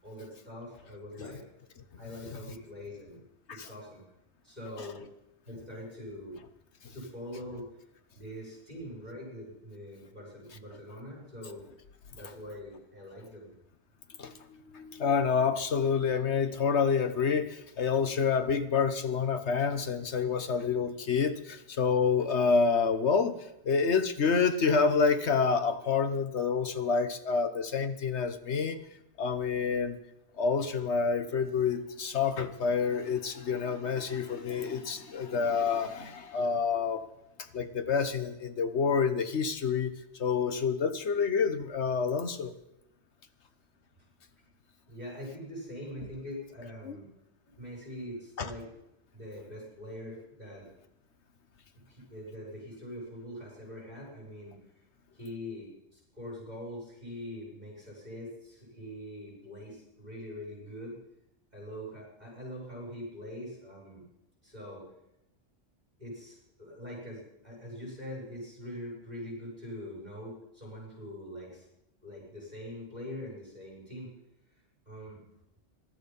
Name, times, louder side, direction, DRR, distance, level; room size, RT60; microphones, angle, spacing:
voice 1, 0.0-1.4 2.0-3.2 3.5-4.0 4.4-5.0 5.5-6.4 6.9-7.7 8.1-11.6 12.1-13.5 44.9-47.1 47.6-48.7 49.1-50.7 51.9-54.5 55.1-61.0 61.5-64.0 64.4-64.8 66.0-71.7 72.0-74.1 74.9-75.2, equal, 35° right, -4 dB, 6.4 m, -43 dB
voice 2, 14.7-23.4 23.6-28.8 29.2-30.0 30.4-37.0 37.5-39.9 40.2-42.5 46.8-47.0 48.4-48.5, left 5 dB, 65° left, 10 dB, 1.4 m, -28 dB
20.0 x 12.0 x 5.4 m, 0.86 s
omnidirectional pair, 1.3 m